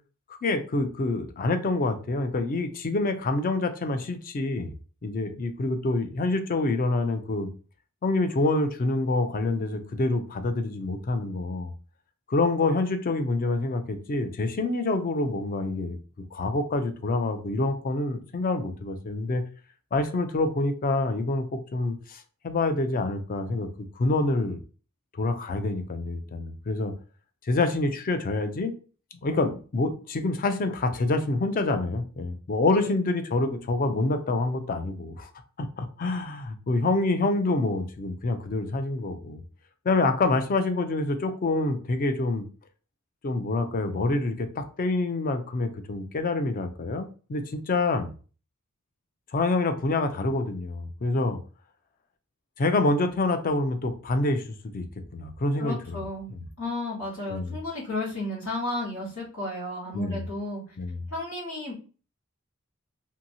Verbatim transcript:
크게 그 그 안 했던 것 같아요. 그러니까 이 지금의 감정 자체만 싫지 이제 이 그리고 또 현실적으로 일어나는 그 형님이 조언을 주는 거 관련돼서 그대로 받아들이지 못하는 거 그런 거 현실적인 문제만 생각했지 제 심리적으로 뭔가 이게 그 과거까지 돌아가고 이런 거는 생각을 못 해 봤어요. 근데 말씀을 들어 보니까 '이거는 꼭 좀 해 봐야 되지 않을까.' 생각 그 근원을 돌아가야 되니깐요 일단은. 그래서 제 자신이 추려져야지 그러니까 뭐 지금 사실은 다 제 자신 혼자잖아요. 예. 뭐 어르신들이 저를 저가 못났다고 한 것도 아니고 그 형이 형도 뭐 지금 그냥 그대로 사신 거고. 그다음에 아까 말씀하신 것 중에서 쪼끔 되게 좀 좀 뭐랄까요? 머리를 이렇게 딱 때리는 만큼의 그 좀 깨달음이랄까요? 근데 진짜 저랑 형이랑 분야가 다르거든요. 그래서 '제가 먼저 태어났다 그러면 또 반대이실 수도 있겠구나.' 그런 생각이 들어요. 그렇죠. 네. 아 맞아요. 네. 충분히 그럴 수 있는 상황이었을 거예요. 네. 아무래도 네. 형님이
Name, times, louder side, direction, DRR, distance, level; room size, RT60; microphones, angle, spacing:
voice 1, 0.4-4.7 5.0-7.5 8.0-11.7 12.3-16.0 16.3-19.4 19.9-24.6 25.2-26.9 27.4-28.7 29.2-35.3 35.6-39.4 39.9-42.4 43.2-48.1 49.3-51.4 52.6-54.4 54.7-54.9 55.1-56.0 56.3-56.5 57.3-57.6 59.9-60.2 60.8-61.0, left 2 dB, 40° left, 8 dB, 0.4 m, -27 dB
voice 2, 55.6-60.6 61.1-61.7, left 2 dB, 90° left, -7 dB, 1.6 m, -33 dB
2.8 x 2.6 x 2.7 m, 0.37 s
head